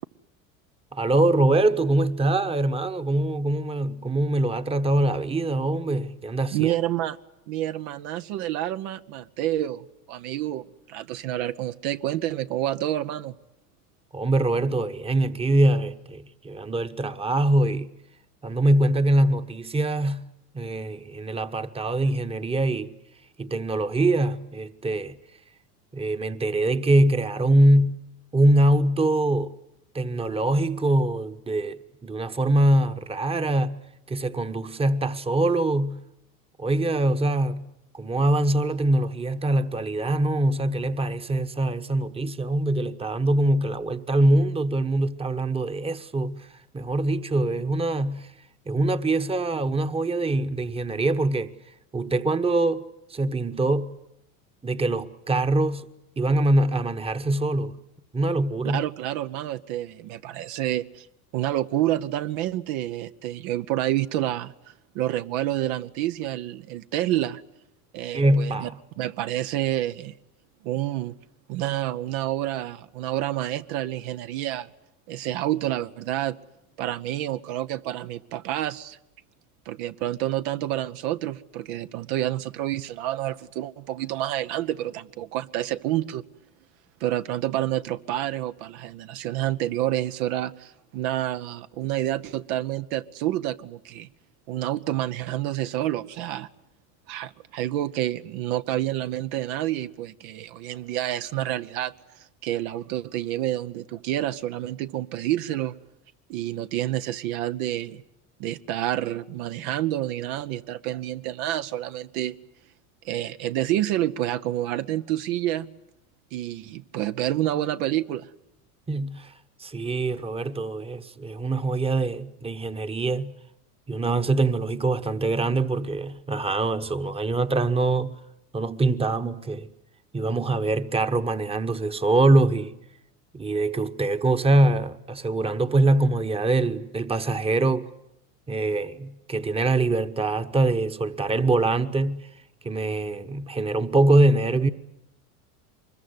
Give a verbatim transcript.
Aló, Roberto, ¿cómo está, hermano? ¿Cómo, cómo me, cómo me lo ha tratado la vida, hombre? ¿Qué anda Mi haciendo? herma, mi hermanazo del alma, Mateo, o amigo, rato sin hablar con usted, cuénteme cómo va todo, hermano. Hombre, Roberto, bien, aquí ya, este, llegando del trabajo y dándome cuenta que en las noticias, eh, en el apartado de ingeniería y, y tecnología, este, eh, me enteré de que crearon un auto tecnológico de, de una forma rara, que se conduce hasta solo. Oiga, o sea, ¿cómo ha avanzado la tecnología hasta la actualidad, no? O sea, ¿qué le parece esa, esa noticia, hombre? Que le está dando como que la vuelta al mundo, todo el mundo está hablando de eso. Mejor dicho, es una, es una pieza, una joya de, de ingeniería, porque usted cuando se pintó de que los carros iban a, mana- a manejarse solos, una locura. Claro, claro, hermano, este, me parece una locura totalmente. Este, yo por ahí he visto la, los revuelos de la noticia, el, el Tesla, eh, pues Epa. me, me parece un, una, una obra, una obra maestra de la ingeniería, ese auto, la verdad, para mí, o creo que para mis papás, porque de pronto no tanto para nosotros, porque de pronto ya nosotros visionábamos el futuro un poquito más adelante, pero tampoco hasta ese punto. Pero de pronto para nuestros padres o para las generaciones anteriores eso era una, una idea totalmente absurda, como que un auto manejándose solo, o sea, algo que no cabía en la mente de nadie y pues que hoy en día es una realidad, que el auto te lleve donde tú quieras solamente con pedírselo y no tienes necesidad de, de estar manejando ni nada, ni estar pendiente a nada, solamente eh, es decírselo y pues acomodarte en tu silla y pues ver una buena película. Mm. Sí, Roberto, es, es una joya de, de ingeniería y un avance tecnológico bastante grande porque, ajá, hace unos años atrás no, no nos pintábamos que íbamos a ver carros manejándose solos y, y de que usted, cosa, asegurando pues la comodidad del, del pasajero, eh, que tiene la libertad hasta de soltar el volante, que me genera un poco de nervio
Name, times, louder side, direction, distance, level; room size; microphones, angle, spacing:
voice 1, 0.9-6.8 14.1-17.9 18.4-20.3 20.5-22.9 23.4-25.2 25.9-28.0 28.3-29.6 29.9-33.8 34.1-36.0 36.6-46.5 46.7-48.3 48.7-51.5 51.9-52.8 53.1-53.9 54.6-55.9 56.2-57.8 58.1-58.8 68.1-68.8 118.9-119.3 119.6-123.4 123.9-128.2 128.5-129.7 130.1-132.7 133.3-137.9 138.5-142.3 142.6-144.7, right 2 dB, 10° right, 1.1 m, -23 dB
voice 2, 6.5-7.2 7.5-13.3 58.6-61.1 61.3-67.4 67.9-68.7 69.0-70.2 70.6-71.1 71.5-74.7 75.1-76.4 76.8-79.0 79.7-86.2 87.0-94.1 94.5-96.5 97.1-105.8 106.3-108.0 108.4-112.3 113.0-115.7 116.3-118.3, right 13 dB, 65° right, 1.0 m, -28 dB
24.0 x 21.5 x 9.6 m
hypercardioid pair, 95°, 46 cm